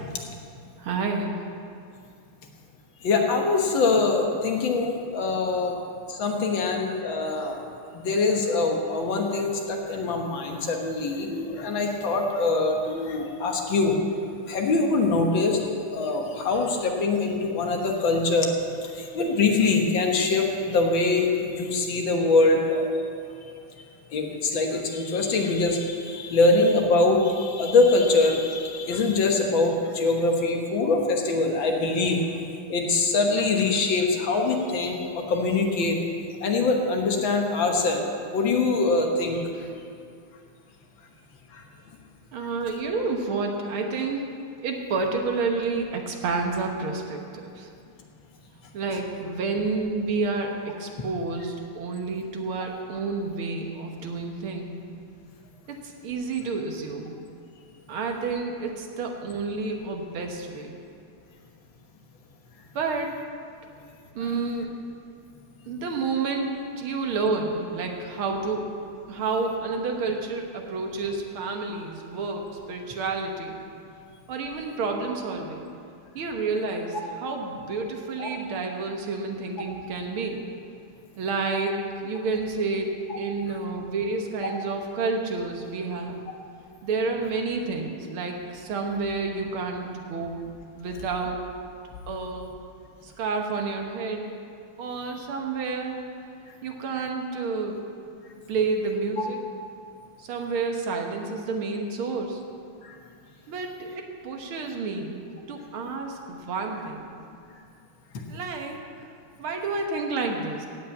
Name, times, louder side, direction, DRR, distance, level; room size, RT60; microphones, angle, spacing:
voice 1, 0.8-1.4 42.3-47.7 48.7-54.7 55.7-57.2 57.9-60.8 62.7-63.2 64.2-64.7 65.7-68.8 69.1-73.6 74.3-75.7 76.2-80.4 81.2-86.2 86.8-90.4 90.8-91.5 92.1-92.5 93.0-94.4 94.8-96.0 96.6-97.8 98.5-99.4 100.2-102.4 103.5-107.1 108.3-108.8 109.4-110.7, right 4 dB, 75° right, 3 dB, 2.1 m, -30 dB
voice 2, 3.0-5.8 6.1-7.6 7.9-14.0 14.5-15.6 15.9-18.5 18.8-22.9 24.1-32.2 32.7-36.0 36.4-38.0 38.3-39.4 41.5-41.6 52.6-52.7 78.2-78.3 84.4-84.5 102.8-103.0, left 3 dB, 65° left, 2 dB, 2.0 m, -23 dB
16.0 x 5.9 x 8.4 m, 2.4 s
omnidirectional pair, 2.3 m